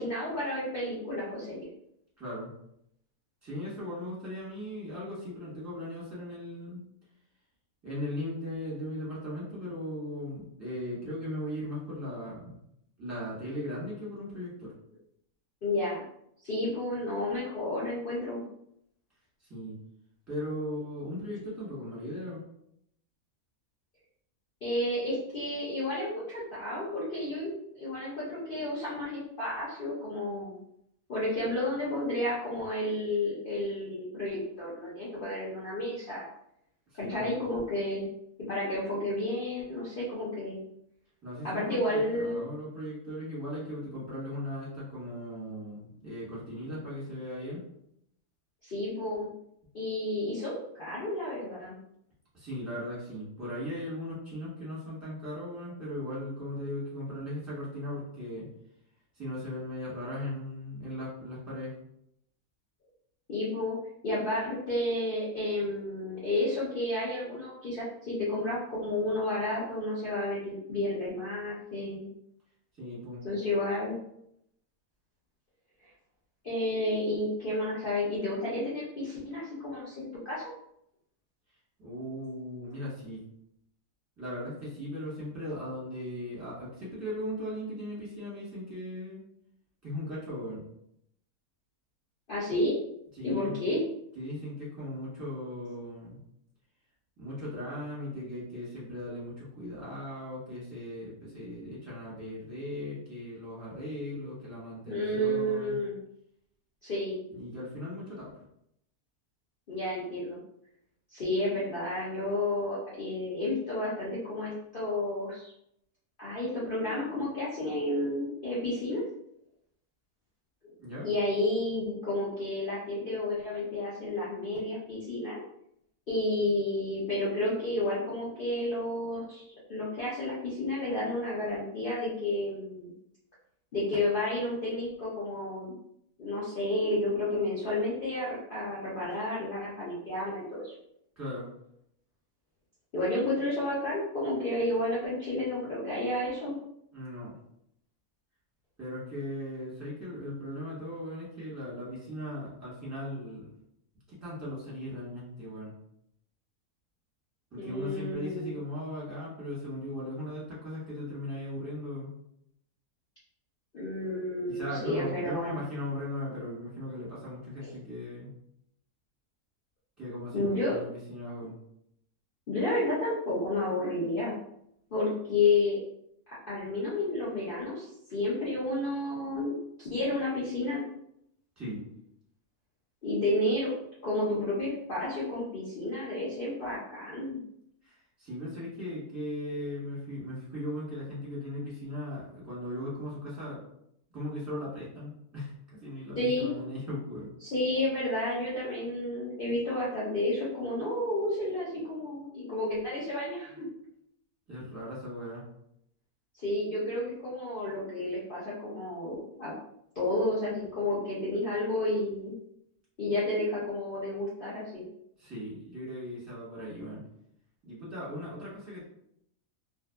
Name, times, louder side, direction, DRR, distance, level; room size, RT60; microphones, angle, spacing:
voice 1, 0.0-1.7 15.6-16.0 16.4-18.4 24.6-30.6 31.1-36.3 37.0-38.1 38.4-40.6 41.4-42.4 48.6-49.3 49.7-51.8 63.3-63.8 64.0-72.1 73.2-74.0 76.4-80.4 92.3-92.7 93.2-93.8 104.9-106.0 106.8-107.2 109.7-110.4 111.1-115.5 116.2-119.0 121.0-125.4 126.1-129.4 129.7-132.9 133.7-135.7 136.2-140.7 142.9-146.6 157.6-158.5 163.7-165.5 167.6-167.7 170.3-170.8 172.5-174.3 174.9-175.8 176.5-180.8 183.0-183.7 184.0-187.4 196.2-196.5 197.4-203.6 206.4-209.5 210.0-212.4 213.0-214.8, left 1 dB, 50° left, -8 dB, 0.6 m, -31 dB
voice 2, 2.2-2.5 3.4-6.8 7.8-12.6 13.0-14.7 19.4-19.8 20.3-22.4 37.0-37.3 41.2-47.6 52.3-58.5 59.2-61.8 72.8-73.2 81.8-83.2 84.2-89.2 89.8-90.6 93.2-93.6 94.1-96.2 97.2-105.8 107.3-108.4 120.8-121.1 141.2-141.4 146.9-147.4 148.8-153.5 154.2-155.7 157.5-162.1 164.5-168.3 170.0-171.5 181.6-181.8 187.8-193.6 194.1-195.5 195.8-197.3 204.5-205.4 215.2-217.0 217.6-218.8, left 1 dB, 10° right, -8 dB, 1.0 m, -38 dB
2.6 x 2.5 x 2.2 m, 0.75 s
omnidirectional pair, 1.6 m